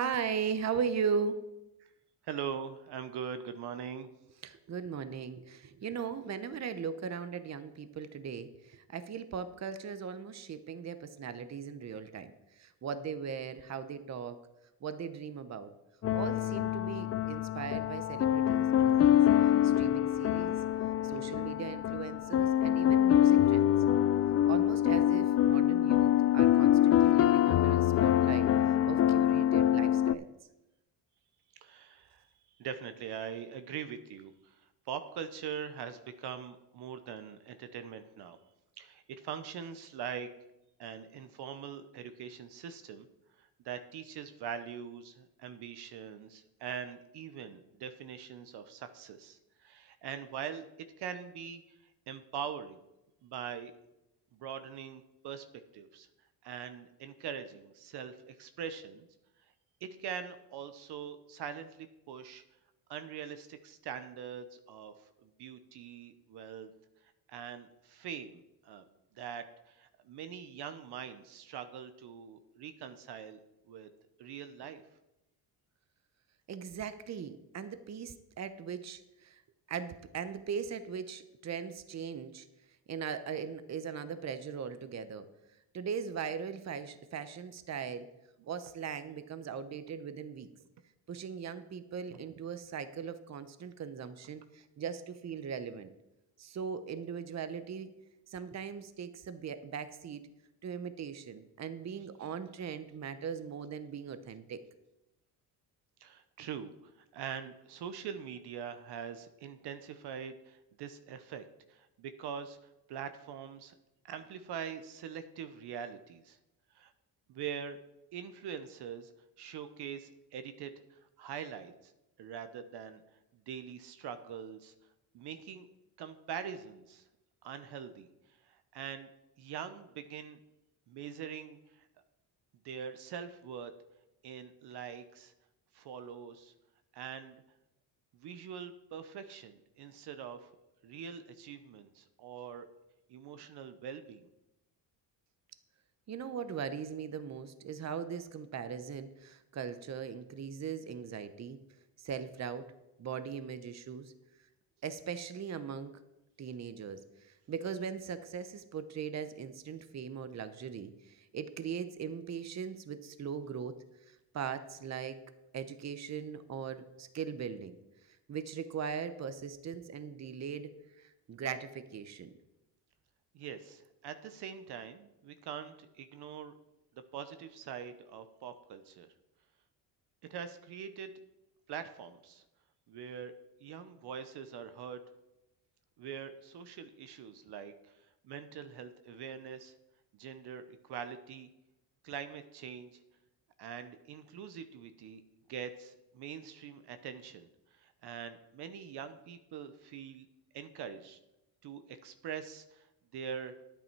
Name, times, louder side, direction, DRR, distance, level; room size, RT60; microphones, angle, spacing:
voice 1, 0.0-1.5 4.4-14.4 14.8-15.7 16.1-20.6 21.0-23.7 24.5-30.3 76.5-79.4 79.7-82.5 82.9-85.3 85.7-88.1 88.5-90.5 91.1-95.9 96.4-97.9 98.3-100.3 100.6-104.6 146.1-151.6 152.0-152.7 153.0-154.1 154.8-156.0 156.4-163.7 164.1-165.2 165.5-167.8 168.3-170.7 171.0-172.3, right 7 dB, 40° right, 12 dB, 0.9 m, -39 dB
voice 2, 2.2-4.1 31.5-32.3 32.6-38.4 38.8-40.3 40.8-43.1 43.4-52.8 53.2-53.7 54.3-55.5 55.7-56.1 56.4-59.1 59.8-62.4 62.9-66.7 67.3-68.8 69.1-73.4 73.7-73.9 74.2-74.8 88.4-88.5 92.1-92.2 106.0-106.7 107.0-111.4 111.7-113.8 114.0-116.4 116.7-116.9 117.3-117.8 118.1-119.1 119.4-121.9 122.2-123.0 123.3-124.7 125.1-125.7 126.0-127.0 127.4-128.1 128.5-129.1 129.4-130.4 130.9-131.9 132.6-133.7 134.2-135.3 135.7-136.5 136.9-137.4 138.1-140.5 140.8-142.7 143.1-144.3 173.3-176.5 177.1-179.1 180.2-181.1 181.7-182.4 182.9-183.3 183.6-185.0 186.0-188.0 188.2-189.7 190.1-191.5 192.0-193.0 193.6-195.2 195.5-197.5 197.7-200.3 200.5-201.2 201.6-202.9 203.1-203.5, right 8 dB, 65° right, 10 dB, 0.9 m, -43 dB
sound 1, 16.0-30.1, left 11 dB, 40° left, 0.4 m, -25 dB
10.0 x 9.0 x 4.6 m, 0.92 s
cardioid pair, 85°, 42 cm